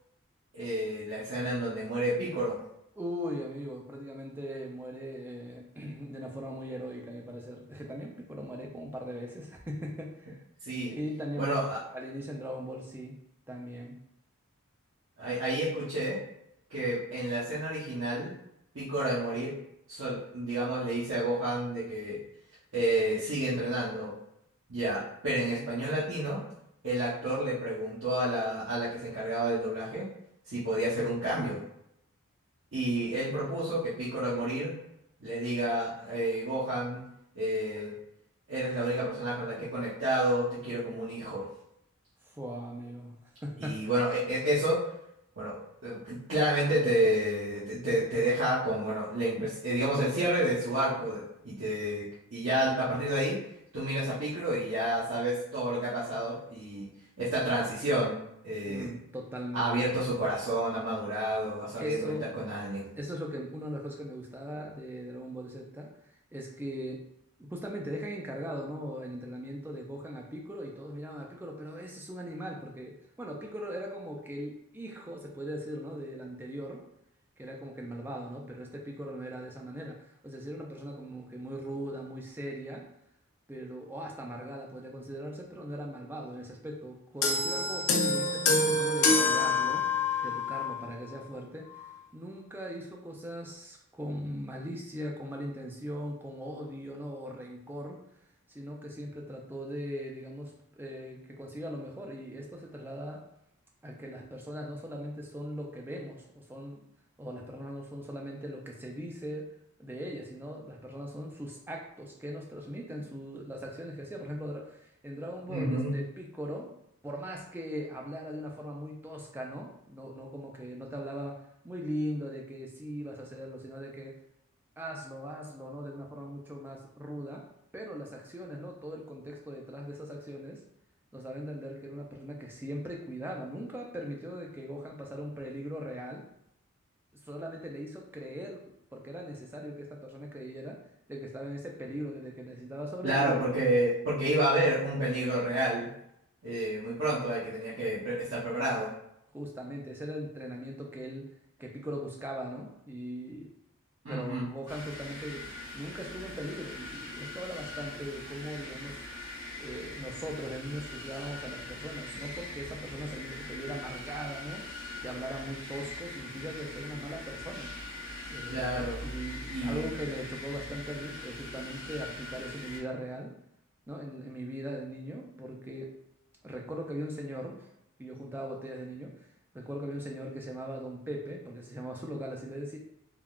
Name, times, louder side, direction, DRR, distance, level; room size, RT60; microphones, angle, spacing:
voice 1, 0.5-2.6 10.6-10.9 11.3-11.8 15.2-16.2 16.7-18.3 18.7-19.5 19.9-22.2 22.7-24.1 24.7-26.4 26.8-30.1 30.5-31.6 32.7-34.7 35.2-37.0 37.3-37.9 38.5-41.5 43.6-44.8 45.4-45.5 45.8-52.1 52.3-53.4 53.7-56.8 57.2-58.9 59.5-62.9 115.5-115.9 143.0-145.9 146.4-148.9 154.0-154.5 168.5-169.0 169.5-169.9, right 1 dB, 60° right, -9 dB, 0.7 m, -30 dB
voice 2, 3.0-10.4 10.9-11.6 11.9-13.2 13.5-14.0 25.6-25.7 42.2-43.9 58.7-59.7 61.8-62.3 63.0-65.9 66.3-67.0 67.4-76.8 77.4-82.9 83.5-89.9 90.2-98.0 98.5-103.3 103.8-106.9 107.2-109.5 109.8-116.7 117.0-124.1 124.8-127.4 127.7-130.6 131.1-136.2 137.2-138.6 138.9-140.8 141.1-143.4 149.3-151.3 151.6-153.5 154.1-155.4 155.7-159.1 159.6-167.7 168.3-173.3 173.9-175.9 176.4-177.7 178.0-179.3 179.5-182.8, equal, 10° right, -1 dB, 0.3 m, -40 dB
sound 1, 87.2-90.8 91.7-91.9, left 3 dB, 80° left, 0.5 m, -27 dB
howling-machine, 154.7-172.8, left 2 dB, 35° left, 1.0 m, -42 dB
3.5 x 2.3 x 2.3 m, 0.78 s
head